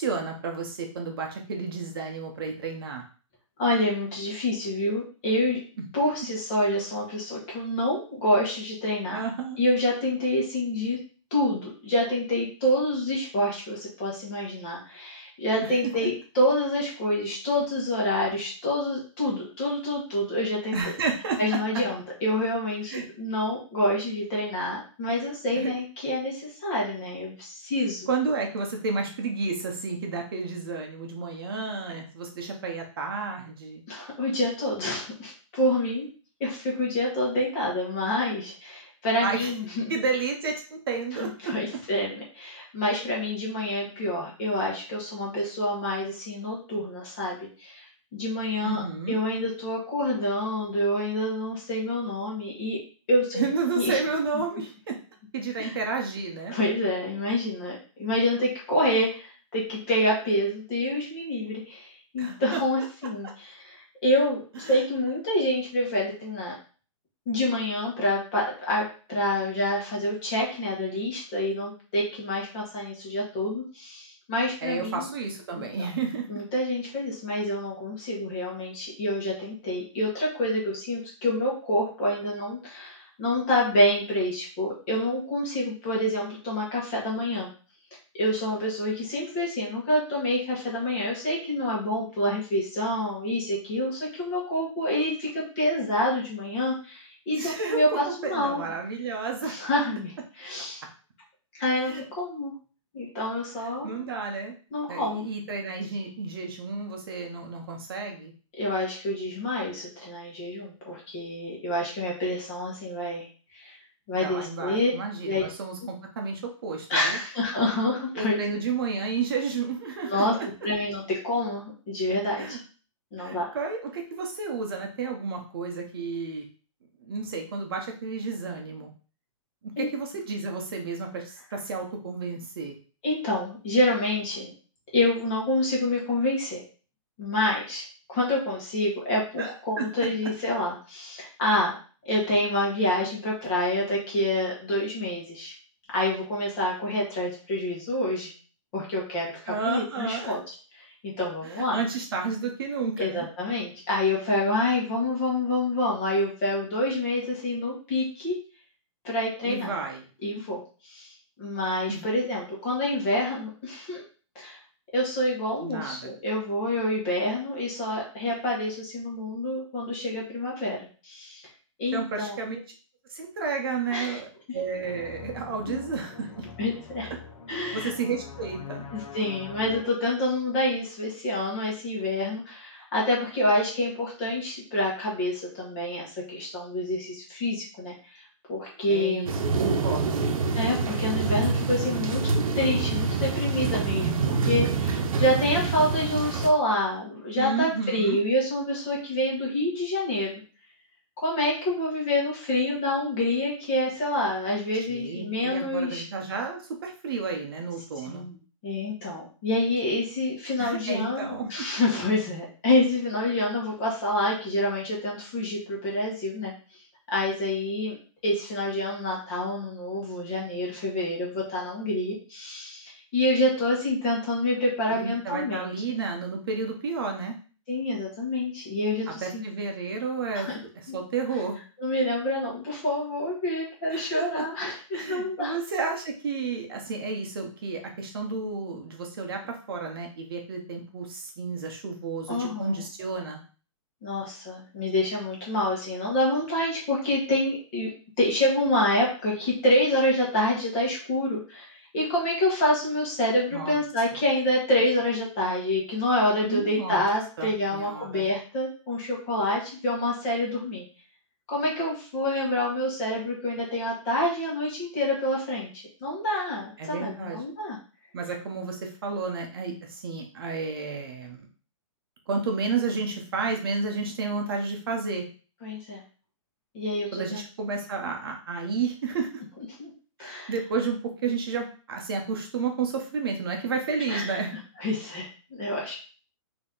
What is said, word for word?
funciona pra você quando bate aquele desânimo pra ir treinar? Olha, é muito difícil, viu. Eu, por si só, já sou uma pessoa que eu não gosto de treinar, Aham. e eu já tentei, assim, de tudo. Já tentei todos os esportes que você possa imaginar. Já tentei todas as coisas, todos os horários, todos tudo, tudo, tudo, tudo, eu já tentei. Mas não adianta, eu realmente não gosto de treinar, mas eu sei, né, que é necessário, né, eu preciso. Quando é que você tem mais preguiça, assim, que dá aquele desânimo? De manhã, se você deixa pra ir à tarde? O dia todo. Por mim, eu fico o dia todo deitada, mas pra Ai, mim que delícia, te entendo. pois é, né. Mas pra mim de manhã é pior. Eu acho que eu sou uma pessoa mais, assim, noturna, sabe. De manhã eu Uhum. ainda tô acordando, eu ainda não sei meu nome e eu sinto Ainda não que sei meu nome. Que dirá interagir, né. Pois é, imagina. Imagina ter que correr, ter que pegar peso, Deus me livre. Então, assim, eu sei que muita gente prefere treinar de manhã pra pa a pra já fazer o check, né, da lista e não ter que mais pensar nisso o dia todo. Mas pra É, eu mim faço isso também. então, muita gente faz isso, mas eu não consigo realmente, e eu já tentei. E outra coisa que eu sinto, que o meu corpo ainda não não tá bem pra isso, tipo, eu não consigo, por exemplo, tomar café da manhã. Eu sou uma pessoa que sempre foi assim, eu nunca tomei café da manhã. Eu sei que não é bom pular refeição, isso e aquilo, só que o meu corpo ele fica pesado de manhã, e se eu comer eu passo Não, mal, maravilhosa. sabe. Aí não tem como. Então eu só Não dá, né. não Eh, como. e e treinar em je em jejum você não não consegue? Eu acho que eu desmaio se eu treinar em jejum, porque eu acho que a minha pressão, assim, vai vai Vai lá embaixo, descer, imagino, vai nós somos completamente oposto, viu. Eu pois treino de manhã e em jejum. Nossa, pra mim não tem como, de verdade, não dá. Qual é o que que você usa, né, tem alguma coisa que não sei, quando bate aquele desânimo, o que que você diz a você mesma pra s pra se autoconvencer? Então, geralmente, eu não consigo me convencer, mas quando eu consigo é por conta de, sei lá, ah, eu tenho uma viagem pra praia daqui a dois meses, aí eu vou começar a correr atrás do prejuízo hoje, porque eu quero ficar bonita nas Aham. fotos. Então vamos lá. Antes tarde do que nunca, né. Exatamente. Aí eu pego: "Ai, vamos, vamos, vamos, vamos", aí eu pego dois meses, assim, no pique pra ir E treinar, vai. e vou. Mas, por exemplo, quando é inverno, eu sou igual um urso, Nada. eu vou, eu hiberno e só reapareço, assim, no mundo quando chega a primavera. Então Então praticamente você se entrega, né, eh, ao desânimo. Pois é. Você se respeita. Sim, mas eu tô tentando mudar isso esse ano, esse inverno, até porque eu acho que é importante pra cabeça também essa questão do exercício físico, né, É porque isso, eu concordo. é, porque no inverno eu fico, assim, muito triste, muito deprimida mesmo, porque já tem a falta de luz solar, já tá Uhum. frio e eu sou uma pessoa que veio do Rio de Janeiro. Como é que eu vou viver no frio da Hungria que é, sei lá, às vezes Gente, e agora deve menos estar já super frio aí, né, no outono. Sim, é então. E aí esse final de É, ano então. pois é, esse final de ano eu vou passar lá, que geralmente eu tento fugir para o Brasil, né. Mas aí, esse final de ano, Natal, Ano Novo, janeiro, fevereiro, eu vou estar na Hungria, e eu já tô, assim, tentando me preparar Eita, vai estar mentalmente. ali na no no período pior, né. Sim, exatamente. E eu já tô Até assim fevereiro é é só o terror. Não me lembra não, por favor, que eu já quero chorar, não dá. Você acha que, assim, é isso, que a questão do de você olhar pra fora, né, e ver aquele tempo cinza, chuvoso, te Aham. condiciona? Nossa, me deixa muito mal, assim, não dá vontade, porque tem e te chega uma época que três horas da tarde já tá escuro. E como é que eu faço o meu cérebro pensar Nossa. que ainda é três horas da tarde e que não é hora de eu deitar, Nossa pegar uma senhora. coberta, um chocolate, ver uma série e dormir? Como é que eu vou lembrar o meu cérebro que eu ainda tenho a tarde e a noite inteira pela frente? Não dá, É sabe, não verdade. dá. Mas é como você falou, né, aí, assim, ah, eh, quanto menos a gente faz, menos a gente tem vontade de fazer. Pois é. E aí eu Quando tô a ten gente começa a a a ir, depois de um pouco que a gente já, assim, acostuma com o sofrimento, não é que vai feliz, né. Pois é, eu acho.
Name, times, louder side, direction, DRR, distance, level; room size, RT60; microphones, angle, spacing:
voice 1, 0.0-3.0 5.8-5.9 9.1-9.6 15.6-15.7 20.7-21.6 22.9-23.0 25.6-25.7 28.1-33.8 39.2-39.5 39.9-41.5 48.6-49.2 53.3-55.0 55.3-56.5 62.2-62.6 64.6-64.8 74.6-76.3 97.3-99.6 101.8-102.0 103.6-104.5 104.9-108.3 114.2-117.2 118.1-120.5 122.4-122.6 123.2-126.4 127.0-128.9 129.6-132.8 139.4-139.5 139.8-139.9 149.5-150.4 151.5-153.2 159.4-160.0 161.9-162.0 165.6-166.1 171.9-172.6 173.1-174.3 174.5-176.5 177.7-178.8 188.9-190.3 197.4-198.2 204.9-208.2 210.6-211.5 224.9-227.3 229.2-230.5 230.8-231.6 233.9-234.5 234.9-243.4 253.5-253.7 256.4-257.0 257.4-258.2 266.8-267.4 268.1-271.5 272.3-275.2 277.1-279.4 280.2-284.5, right 4 dB, 45° right, 2 dB, 0.8 m, -31 dB
voice 2, 3.6-5.6 5.9-9.2 9.6-11.0 11.3-20.8 21.4-28.1 33.9-36.1 36.4-39.8 41.2-48.8 49.1-52.8 53.1-53.4 53.7-54.0 55.6-55.7 56.5-66.5 67.3-75.1 75.5-75.6 76.3-87.5 88.1-98.6 99.4-100.8 101.6-102.5 102.9-104.0 104.7-105.2 108.6-113.3 113.5-113.8 114.1-114.9 115.2-115.4 116.9-118.4 120.0-120.3 120.6-122.6 123.1-123.5 129.8-129.9 133.0-134.5 134.9-136.6 137.2-141.8 142.0-145.5 145.9-148.3 148.7-150.4 150.7-151.8 153.0-158.4 159.0-159.7 160.2-161.1 161.4-164.0 164.3-164.6 164.9-170.8 171.0-171.4 171.8-172.4 173.9-174.2 174.5-174.6 175.7-175.8 176.6-177.1 177.5-177.9 178.9-188.2 188.5-189.3 190.5-200.3 201.2-206.0 208.1-208.4 208.6-216.5 217.1-218.0 218.2-225.7 227.7-229.4 230.3-230.6 230.9-231.0 231.8-235.5 242.3-242.8 244.0-247.9 248.2-260.8 261.5-267.8 275.6-276.0 276.7-277.4 279.8-279.9 280.2-280.5 284.1-284.4 284.8-285.9, left 1 dB, 20° left, -3 dB, 1.3 m, -27 dB
sound 1, 174.8-179.8, left 6 dB, 75° left, 0.9 m, -43 dB
sound 2, 189.3-196.5, right 4 dB, 85° right, 0.8 m, -26 dB
4.1 x 2.8 x 3.8 m, 0.37 s
hypercardioid pair, 180°, 17 cm